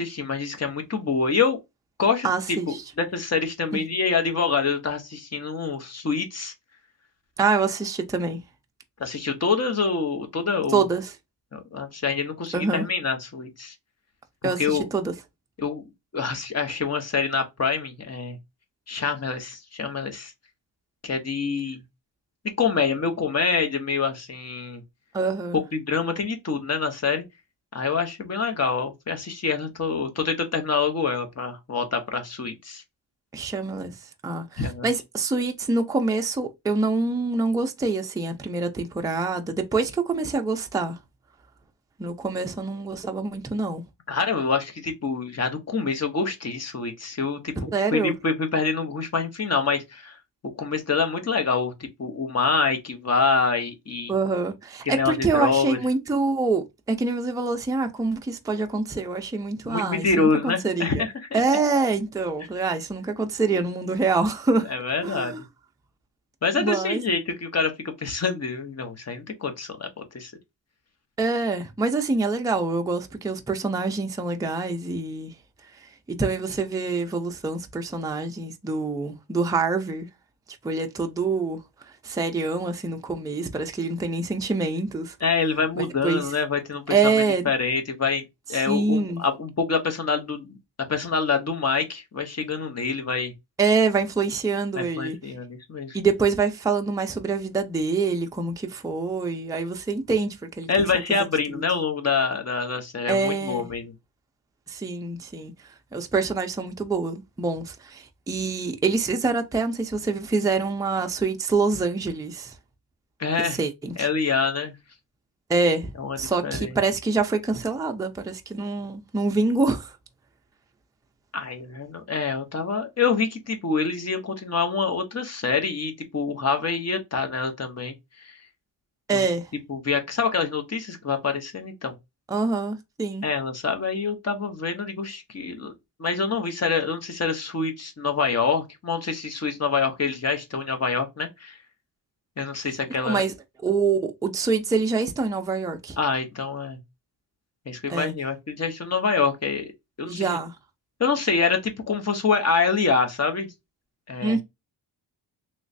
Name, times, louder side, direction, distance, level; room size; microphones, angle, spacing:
voice 1, 0.0-1.6 2.0-6.5 9.0-10.9 11.5-13.7 14.4-14.9 15.6-15.8 16.1-18.4 18.9-20.3 21.0-21.8 22.6-24.8 25.5-27.2 27.7-32.8 34.6-34.9 44.1-47.5 47.9-50.2 50.5-54.1 54.9-55.8 59.6-61.4 64.7-65.3 66.4-70.3 85.2-87.1 87.4-88.2 88.5-90.6 90.9-93.3 94.7-96.0 100.7-103.9 113.2-113.6 114.0-114.7 116.0-116.2 116.4-116.8 121.3-128.4 129.1-129.3 129.7-131.9 133.2-135.7 136.0-141.6 142.4-143.2 146.0-146.8 147.7-149.7 150.0-150.4 151.0-153.5 154.1-154.4, left 5 dB, 35° left, 0.8 m, -26 dB
voice 2, 2.2-2.8 7.4-8.4 10.7-11.1 12.5-12.8 14.4-15.1 25.1-25.6 33.3-34.0 34.2-41.0 42.0-43.8 47.7-48.1 54.1-61.0 61.3-64.7 65.0-65.4 66.6-67.0 71.2-75.3 76.1-80.1 80.6-81.6 82.0-85.2 85.8-86.3 86.9-87.5 88.5-89.2 93.6-95.2 95.9-100.9 101.5-101.6 103.1-103.7 104.7-105.5 105.9-112.5 113.4-114.1 115.5-119.9 129.1-129.4 132.3-133.2 142.9-143.3 143.6-146.0 147.9-148.1 150.1-150.5 154.2-154.4, right 4 dB, 10° right, 0.4 m, -25 dB
3.2 x 3.0 x 2.5 m
wide cardioid pair, 130°, 45 cm